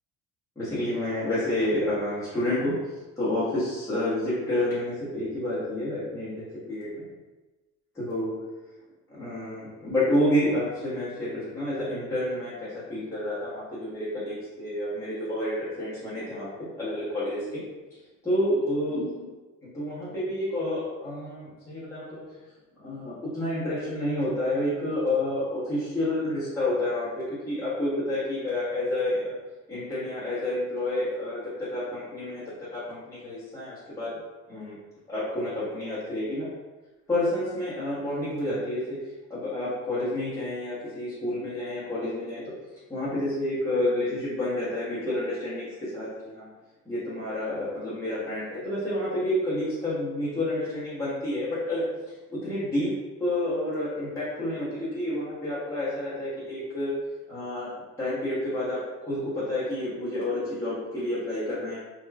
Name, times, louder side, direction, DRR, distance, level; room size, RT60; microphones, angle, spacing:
voice 1, 0.6-7.0 7.9-8.4 9.1-17.6 18.2-19.2 19.7-22.2 22.8-29.3 29.7-32.4 32.7-34.1 34.5-34.8 35.1-36.5 37.1-39.0 39.3-42.5 42.9-46.5 46.8-51.8 52.3-56.9 57.3-57.7 58.0-61.8, left 1 dB, 10° left, -12 dB, 0.9 m, -29 dB
2.9 x 2.3 x 2.3 m, 1.2 s
supercardioid pair, 100°, 34 cm